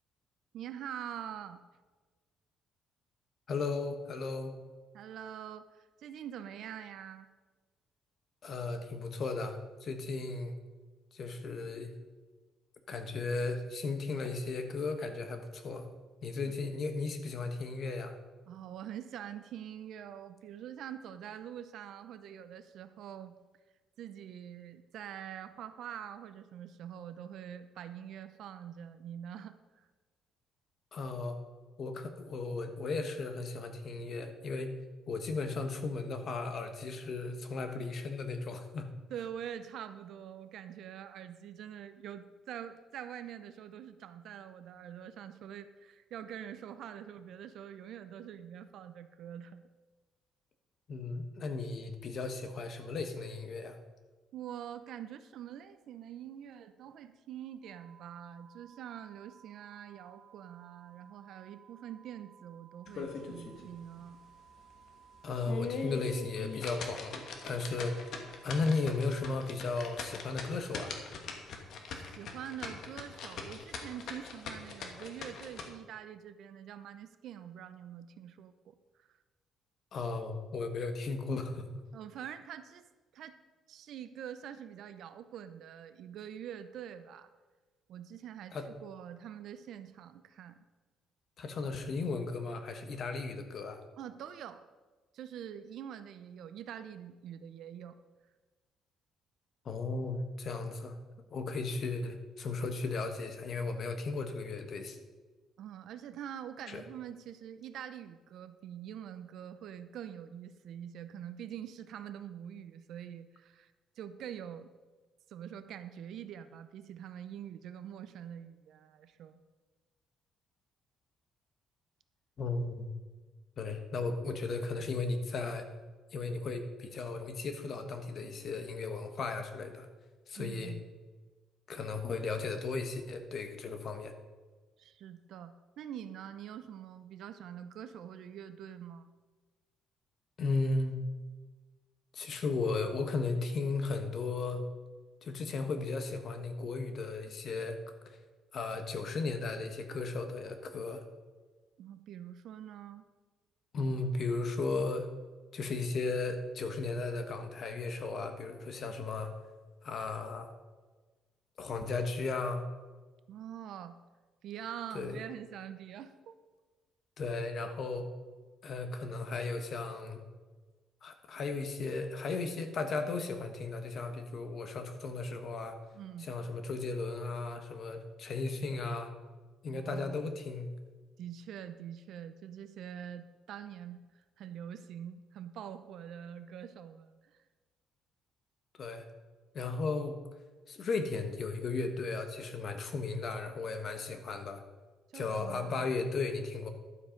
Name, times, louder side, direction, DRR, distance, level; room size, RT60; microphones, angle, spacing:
voice 1, 0.5-1.6 4.9-7.3 16.4-16.6 18.5-23.4 24.0-29.9 39.1-49.6 54.3-64.2 71.9-79.1 81.9-82.9 83.1-83.4 83.7-87.3 87.9-90.6 94.0-94.7 95.1-98.0 105.6-114.7 115.3-119.4 130.4-130.9 134.8-139.1 151.8-153.1 163.3-164.0 164.4-166.4 175.9-176.3 179.7-180.2 181.2-184.0 184.4-187.2 195.1-195.9, right 9 dB, 65° right, 11 dB, 0.7 m, -45 dB
voice 2, 3.5-4.6 8.4-10.5 11.1-11.9 12.9-15.9 16.2-18.1 30.9-31.4 31.8-34.8 35.1-38.9 50.9-53.8 65.2-68.0 68.4-70.9 79.9-81.8 88.5-88.6 91.4-93.8 99.6-101.0 101.3-105.0 106.7-106.8 122.4-122.9 123.6-125.7 126.1-129.9 130.3-130.7 131.7-134.1 140.4-141.1 142.1-144.6 145.2-147.8 148.0-148.2 148.5-151.0 153.7-155.1 155.5-159.3 159.8-160.5 161.6-162.6 164.9-165.2 167.2-168.1 168.6-170.2 171.0-175.8 176.2-179.1 179.6-180.7 188.8-189.0 189.5-190.1 190.7-194.6 195.1-196.7, left 3 dB, 45° left, 7 dB, 1.2 m, -35 dB
sound 1, 57.6-69.5, right 8 dB, 45° right, 2.6 m, -59 dB
sound 2, 62.9-63.6 64.0-64.1 64.6-64.7 65.3-75.7, left 5 dB, 60° left, 1.5 m, -42 dB
11.5 x 7.6 x 5.2 m, 1.3 s
cardioid pair, 145°, 0 cm